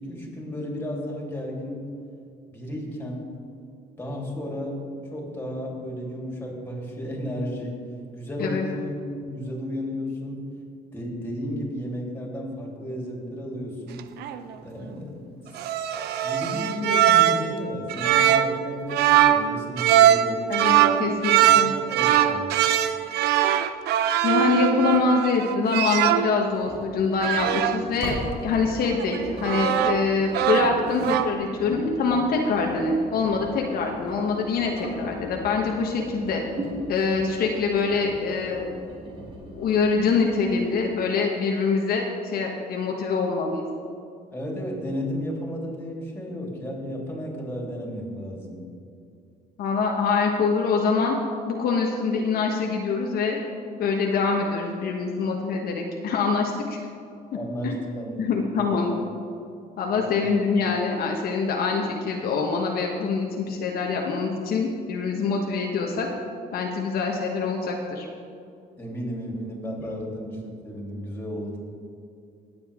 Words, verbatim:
bir üç gün böyle biraz daha gergin biriyken daha sonra çok daha böyle yumuşak başlı, enerjik, güzel Evet. uykulu, güzel uyanıyorsun. De- dediğin gibi yemeklerden farklı lezzetler alıyorsun. Aynen. Ee, Yeni bir gün yaşamayı ya. Senin de muhabbetin olması güzel oluyor. Seni seviyorum. Evet, kesinlikle. Yani yapılamaz değil. Zamanla biraz da olsa ucundan yapmışız ve hani şey değil, hani e, bıraktım tekrar içiyorum. E, tamam tekrar dene. Olmadı tekrar dene. Olmadı yine tekrar dene. Bence bu şekilde e, sürekli böyle e, uyarıcı niteliğinde böyle birbirimize şey e, motive olmalıyız. Evet, evet, denedim yapamadım diye bir şey yok ya. Yapana kadar denemek lazım. Valla harika olur. O zaman bu konu üstünde inançla gidiyoruz ve böyle devam ediyoruz birbirimizi motive ederek. Anlaştık. Anlaştık, anlaştık. Tamamdır. Valla sevindim yani. Ay, senin de aynı fikirde olmana ve bunun için bir şeyler yapmamız için birbirimizi motive ediyorsak bence güzel şeyler olacaktır. Eminim, eminim. Ben de aradığın için sevindim. Güzel oldu.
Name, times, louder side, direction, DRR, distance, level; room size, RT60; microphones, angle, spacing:
voice 1, 0.0-1.9 2.5-3.3 4.0-4.8 5.1-7.8 8.1-8.9 9.2-10.4 10.9-14.0 14.6-15.3 16.2-20.4 20.9-21.0 21.4-22.5 44.3-48.6 57.3-58.2 58.6-58.7 59.9-60.3 68.7-71.6, equal, 10° left, -2 dB, 3.3 m, -33 dB
sound 1, 14.0-14.4 15.6-26.4 27.2-27.8 28.9-30.1 30.3-31.3, right 11 dB, 75° right, 0.6 m, -21 dB
voice 2, 20.5-21.7 24.2-28.2 28.4-36.4 36.9-38.7 39.6-43.7 49.6-51.2 51.5-53.4 53.8-56.8 57.6-57.7 58.2-58.9 59.8-66.1 66.5-68.1, left 4 dB, 65° left, 0 dB, 1.2 m, -24 dB
Engine, 26.5-40.7, right 1 dB, 30° right, 2.4 m, -39 dB
19.0 x 7.9 x 3.6 m, 2.4 s
cardioid pair, 110°, 17 cm